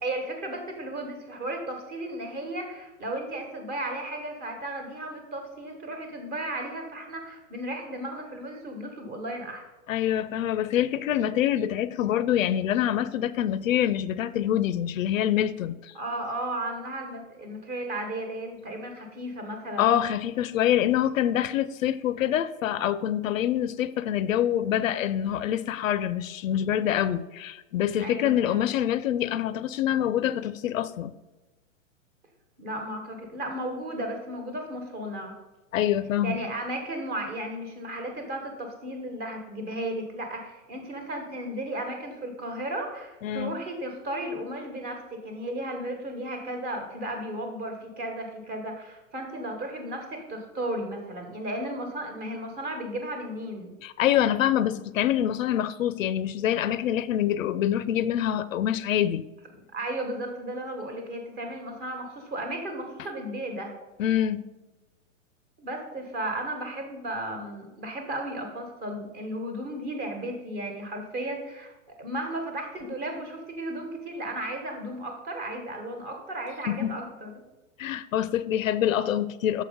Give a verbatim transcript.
هي الفكره بس في الهودز في حوار التفصيل، ان هي لو انت عايزه تطبعي عليها حاجه فهتاخديها من التفصيل تروحي تطبعي عليها، فاحنا بنريح دماغنا في الهودز وبنطلب اونلاين احسن. ايوه فاهمه، بس هي الفكره الماتيريال بتاعتها برضو، يعني اللي انا عملته ده كان ماتيريال مش بتاعت الهوديز، مش اللي هي الميلتون. اه اه عنها المت- الماتيريال العاديه اللي هي تقريبا خفيفه مثلا. اه خفيفه شويه، لان هو كان دخلة صيف وكده، ف او كنا طالعين من الصيف، فكان الجو بدأ ان هو لسه حر، مش مش برد قوي. بس الفكره ان ايوه القماشه الميلتون دي انا ما اعتقدش انها موجوده كتفصيل اصلا. لا ما اعتقد، لا موجوده بس موجوده في مصانع، ايوه فاهمه. يعني اماكن مع... يعني مش المحلات بتاعه التفصيل اللي هتجيبها لك، لا انت مثلا تنزلي اماكن في القاهره امم. تروحي تختاري القماش بنفسك، يعني هي ليها الميرتون ليها كذا، في بقى بيوبر في كذا في كذا، فانت اللي هتروحي بنفسك تختاري مثلا، يعني لان المصانع ما هي المصانع بتجيبها باللين. ايوه انا فاهمه، بس بتتعمل المصانع مخصوص، يعني مش زي الاماكن اللي احنا بنجر- بنروح نجيب منها قماش عادي. ايوه بالظبط، ده اللي انا بقول لك، هي بتتعمل مصانع مخصوص واماكن مخصوصه بتبيع ده. امم. بس فانا بحب بحب قوي افصل الهدوم، دي لعبتي يعني حرفيا. مهما فتحت الدولاب وشفت فيه هدوم كتير، لا انا عايزه هدوم اكتر، عايزه الوان اكتر، عايزه حاجات اكتر. هو الصيف بيحب الاطقم كتير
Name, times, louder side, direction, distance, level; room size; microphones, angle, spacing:
voice 1, 0.0-9.6 15.9-19.9 28.0-28.7 32.6-35.3 36.2-53.7 59.7-63.7 65.6-71.7 72.0-77.4, right 1 dB, 25° right, 1.2 m, -34 dB
voice 2, 9.9-15.9 19.8-31.1 35.7-36.4 43.2-43.5 53.8-59.2 64.0-64.5 76.7-77.0 77.8-79.6, left 11 dB, 80° left, 0.5 m, -25 dB
6.8 x 4.7 x 5.0 m
hypercardioid pair, 155°, 39 cm